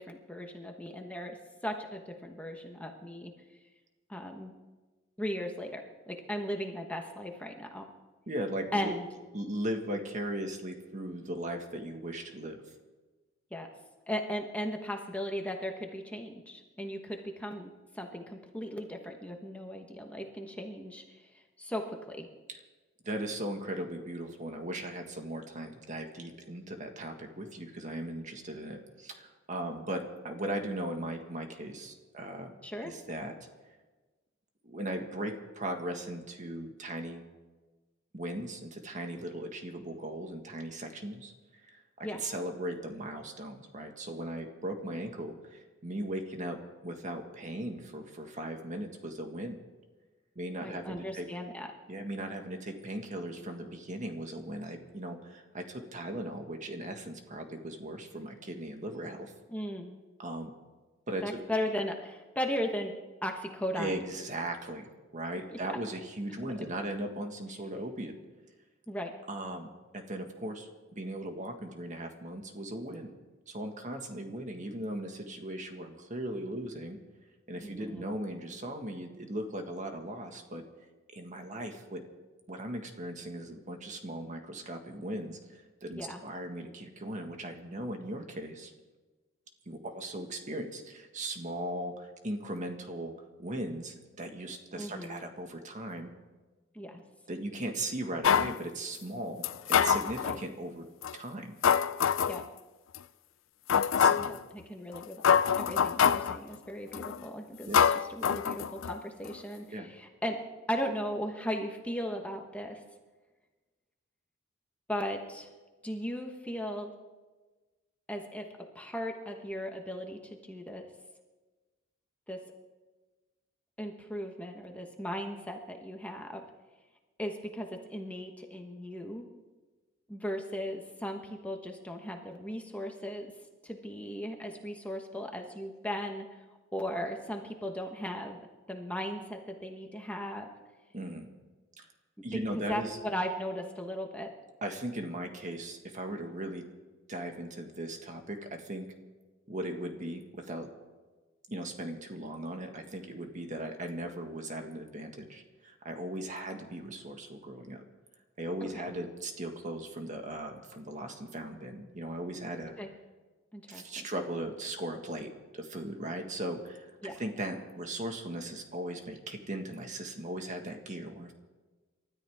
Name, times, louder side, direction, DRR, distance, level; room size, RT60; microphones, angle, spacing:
voice 1, 0.0-1.4 1.6-3.3 4.1-4.5 5.2-7.8 8.7-9.1 13.5-13.7 14.1-22.3 32.6-32.9 42.0-42.2 50.6-51.7 59.5-60.0 61.2-62.9 63.2-64.0 66.4-66.5 68.9-69.1 77.6-78.0 85.9-86.2 94.7-95.3 96.7-97.0 100.2-100.4 102.2-102.4 104.3-107.7 108.1-110.4 110.7-112.8 114.9-115.5 115.8-116.9 118.1-118.5 118.7-120.8 122.3-122.4 123.8-126.4 127.2-129.2 130.1-133.3 133.6-136.4 136.7-140.5 142.2-142.3 142.5-144.3 158.7-158.9 162.8-162.9 163.5-164.1 167.0-167.1, equal, 5° left, 3 dB, 1.2 m, -37 dB
voice 2, 8.3-8.9 9.3-12.6 22.5-22.6 23.0-32.5 32.8-33.3 34.6-37.2 38.1-41.3 41.6-49.6 50.3-51.3 51.9-59.3 60.2-60.5 61.1-61.4 63.8-68.2 69.3-73.1 73.5-77.0 77.5-80.7 81.1-82.0 82.5-88.7 89.6-93.1 93.4-96.1 97.3-100.9 101.1-101.5 104.0-104.4 107.6-107.8 109.7-109.9 140.9-141.3 141.8-141.9 142.2-143.0 144.6-146.6 147.1-148.9 149.5-150.7 151.5-157.8 158.4-162.7 163.7-171.3, right 1 dB, 40° right, 4 dB, 1.7 m, -38 dB
sound 1, 98.2-98.6 99.4-100.4 101.0-101.1 101.6-102.4 102.9-103.0 103.7-104.4 105.0-105.1 105.2-106.4 106.9-107.2 107.7-109.0 109.3-109.4, left 7 dB, 80° left, 0.5 m, -25 dB
29.0 x 13.0 x 3.6 m, 1.2 s
head